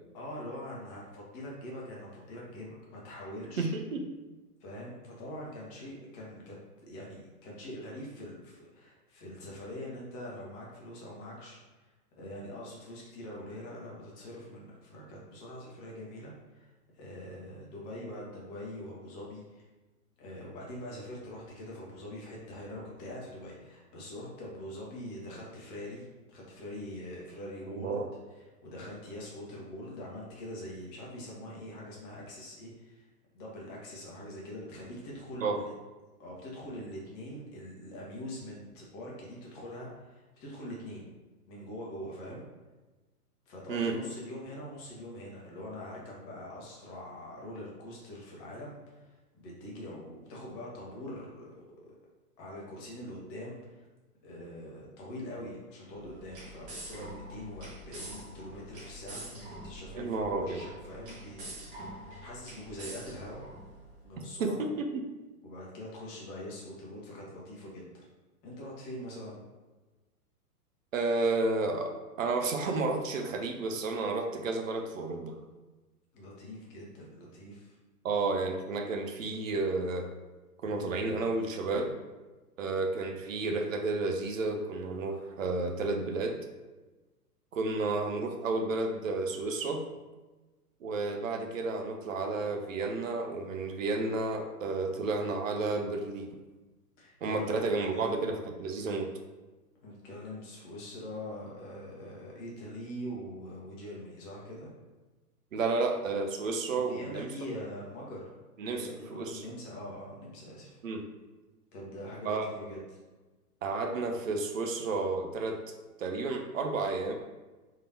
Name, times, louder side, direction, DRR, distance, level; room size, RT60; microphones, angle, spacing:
voice 1, 0.1-3.7 4.6-6.6 6.8-11.6 12.1-19.7 20.2-28.0 28.6-33.1 33.3-35.7 36.2-41.1 41.5-42.4 43.5-51.9 52.4-53.8 54.2-63.4 64.0-64.6 65.4-68.0 68.4-69.4 76.1-77.8 97.0-97.6 97.9-98.3 99.8-104.7 106.8-108.3 108.6-110.8 111.7-113.0, left 1 dB, 25° left, -4 dB, 1.0 m, -43 dB
voice 2, 3.6-4.1 27.7-28.1 35.4-35.6 43.7-44.0 60.0-60.6 64.4-65.0 70.9-75.4 78.0-80.1 80.6-82.0 82.6-86.4 87.5-89.9 90.8-96.3 97.2-99.1 105.5-107.3 108.6-109.5 110.8-111.1 112.3-112.5 113.6-115.6 116.0-117.1, right 3 dB, 55° right, 5 dB, 0.7 m, -31 dB
sound 1, 55.9-64.0, right 1 dB, 15° right, 0.7 m, -46 dB
3.7 x 3.4 x 2.7 m, 1.2 s
figure-of-eight pair, 110°, 47 cm